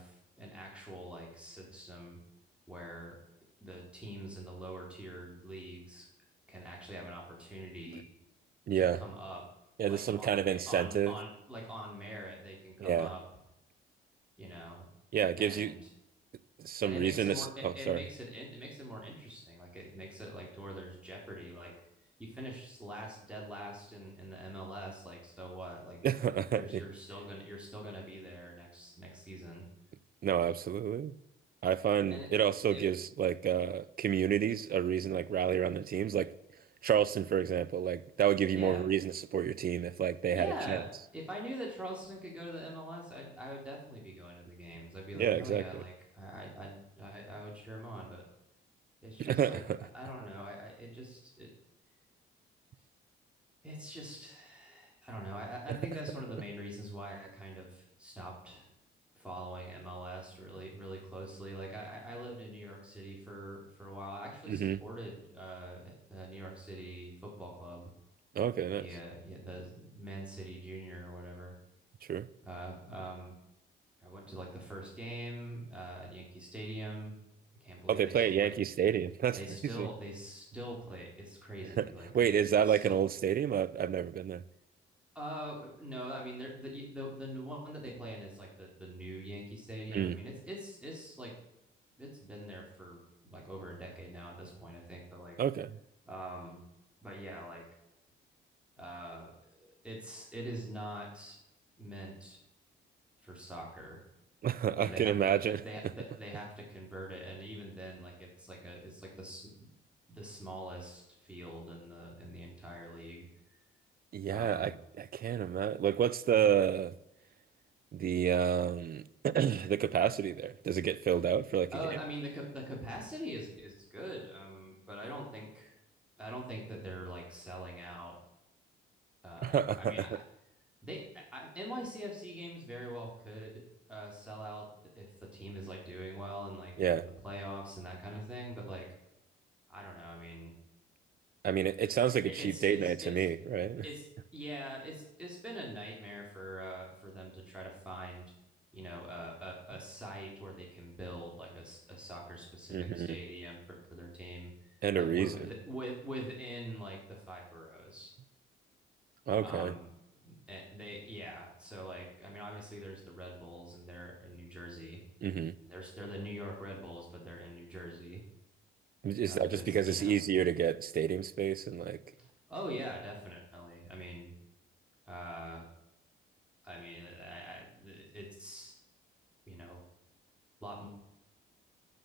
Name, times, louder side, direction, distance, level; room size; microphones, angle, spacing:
voice 1, 0.0-2.2 2.7-3.2 3.6-6.1 6.5-8.0 8.7-9.4 9.8-13.2 14.4-14.9 15.4-15.9 16.8-21.7 22.2-26.0 26.5-29.6 32.1-32.3 32.7-32.9 38.5-38.9 40.3-48.2 49.0-49.6 49.9-51.5 53.6-58.7 59.2-67.9 68.8-71.6 72.4-73.4 74.0-77.2 77.6-78.5 79.4-83.0 85.1-91.3 92.0-95.4 96.1-96.7 97.0-97.7 98.8-101.4 101.8-102.4 103.2-104.0 104.8-109.7 110.1-113.3 114.3-114.8 116.3-116.4 121.7-125.7 126.2-128.1 129.2-130.1 130.8-131.0 131.3-133.6 133.9-138.9 139.7-140.6 142.2-143.3 143.8-144.1 144.3-148.3 148.7-158.1 159.4-159.9 160.2-165.0 165.7-168.2 169.2-170.2 172.2-174.3 175.1-175.7 176.6-178.7 179.5-179.8 180.6-180.9, right 1 dB, 5° right, 4.1 m, -44 dB
voice 2, 8.7-9.0 9.8-11.1 12.8-13.1 15.1-15.7 16.6-18.0 26.0-26.8 30.2-31.1 31.6-36.3 36.8-40.8 45.1-45.8 49.2-49.8 55.7-55.8 64.5-64.8 68.4-68.9 72.1-72.3 77.9-79.4 79.8-79.9 81.8-81.9 82.1-84.4 89.9-90.1 95.4-95.7 104.4-105.6 114.1-116.9 117.9-121.7 129.4-129.9 136.8-137.0 141.4-143.8 152.7-153.2 154.8-155.3 159.3-159.7 165.2-165.5 169.0-172.0, right 9 dB, 50° right, 0.6 m, -30 dB
11.0 x 7.7 x 6.8 m
cardioid pair, 90°, 20 cm